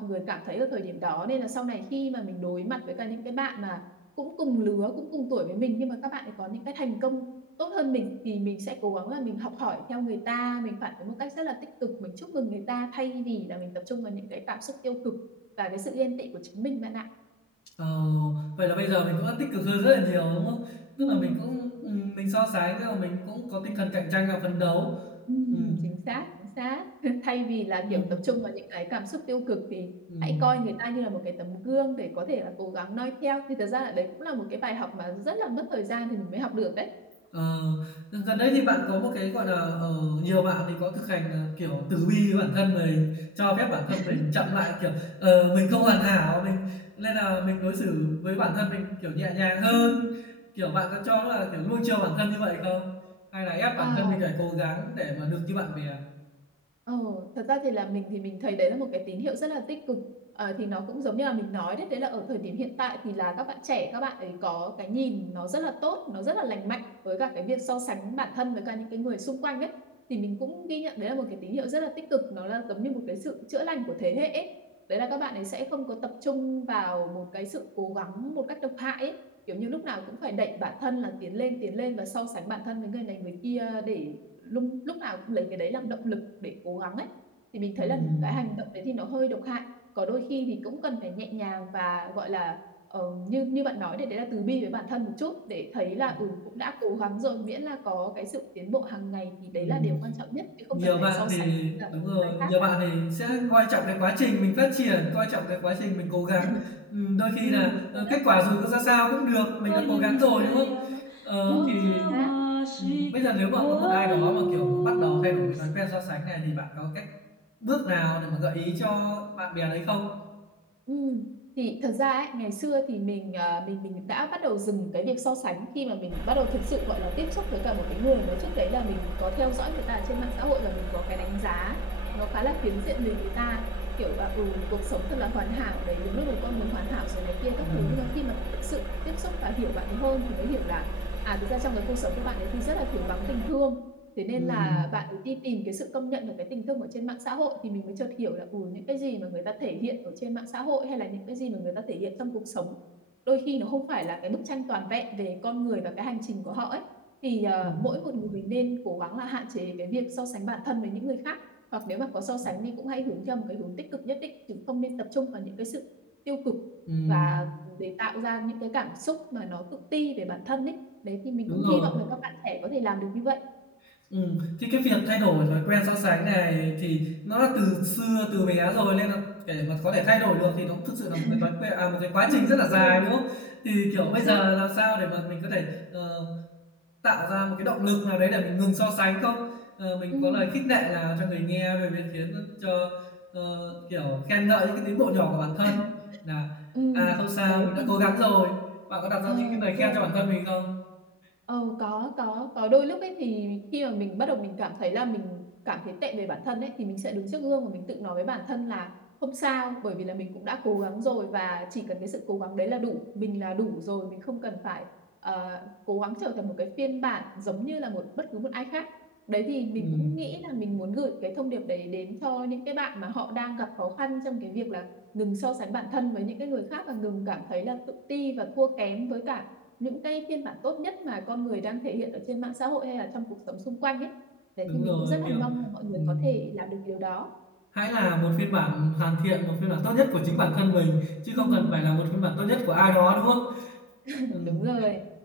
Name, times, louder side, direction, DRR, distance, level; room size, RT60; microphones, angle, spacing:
voice 1, 0.0-3.8 4.2-7.2 7.6-15.1 15.6-17.0 21.0-21.4 25.3-29.9 30.2-36.9 38.5-38.8 43.9-44.4 45.7-46.0 49.7-50.1 53.8-54.3 56.9-60.0 60.4-69.7 70.1-74.5 74.9-79.1 79.5-84.2 84.4-87.1 87.5-89.6 90.0-92.6 92.9-100.4 100.7-101.3 101.6-101.9 102.2-102.7 103.3-103.6 106.4-106.6 107.4-108.2 111.5-112.3 120.9-121.3 121.6-131.8 132.1-133.6 134.0-138.8 139.2-140.8 141.2-143.8 144.2-152.7 153.3-156.8 157.2-161.4 161.7-163.7 164.0-165.8 166.3-166.6 167.1-169.6 169.9-170.7 171.0-172.0 172.4-173.4 181.1-181.5 182.2-183.0 184.0-184.4 190.1-190.4 195.6-195.9 196.7-197.2 197.5-198.1 199.3-200.1 201.5-208.9 209.2-214.8 215.2-218.9 219.3-224.8 225.1-227.8 228.1-229.4 229.8-234.1 234.6-237.3 241.3-241.8 244.0-245.0, right 3 dB, 40° right, 5 dB, 0.9 m, -30 dB
voice 2, 17.8-25.0 25.5-25.8 27.8-28.1 30.1-30.4 37.3-50.0 50.6-52.9 53.3-56.0 87.8-88.3 99.5-100.0 100.7-106.5 106.9-112.0 112.8-117.0 117.6-120.1 137.6-137.9 144.4-144.8 157.6-157.8 166.9-167.3 171.5-171.9 174.1-183.2 183.6-186.3 187.0-189.5 189.8-193.0 193.3-195.8 196.2-196.5 196.9-198.6 198.9-200.7 219.8-220.2 234.6-235.4 235.9-236.3 237.7-243.7 244.3-244.7, left 1 dB, 45° left, -1 dB, 1.4 m, -26 dB
sound 1, 109.7-111.0 111.5-113.1 113.5-115.6, right 1 dB, 15° left, 1.7 m, -27 dB
sound 2, 126.1-143.5, right 1 dB, 20° right, 1.5 m, -32 dB
26.0 x 9.1 x 2.6 m, 1.2 s
head